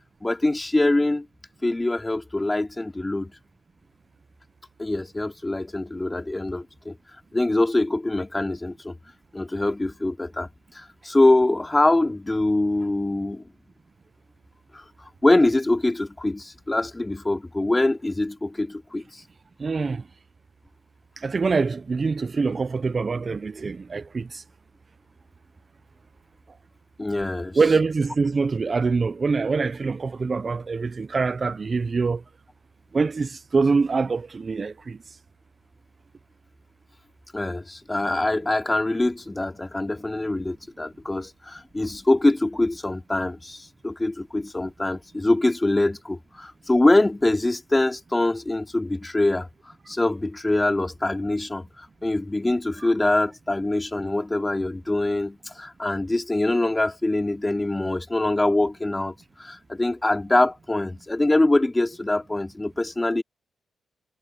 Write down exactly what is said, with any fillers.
But I think sharing failure helps to lighten the load. Yes, it helps to lighten the load at the end of the day. I think it's also a coping mechanism too, you know, to help you feel better. So, how do when is it okay to quit? Lastly, before we go, when is it okay to quit? Hmm. I think when I begin to feel uncomfortable about everything, I quit. When Yes. everything seems not to be adding up, when I when I feel uncomfortable about everything, character, behavior, when this doesn't add up to me, I quit. Yes, I, I I can relate to that. I can definitely relate to that because it's okay to quit sometimes. It's okay to quit sometimes. It's okay to let go. So when persistence turns into betrayal, self-betrayal or stagnation, when you begin to feel that stagnation in whatever you're doing, and this thing you're no longer feeling it anymore, it's no longer working out. I think at that point, I think everybody gets to that point. You know, personally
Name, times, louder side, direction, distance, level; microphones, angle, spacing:
voice 1, 0.2-1.3 1.6-3.3 4.8-7.0 7.3-8.9 9.3-13.4 14.7-19.2 27.0-27.6 37.3-63.2, left 2 dB, 15° left, 2.8 m, -24 dB
voice 2, 19.6-20.0 21.2-24.4 27.5-32.2 32.9-35.0, right 4 dB, 35° right, 0.5 m, -24 dB
cardioid pair, 115°, 0 cm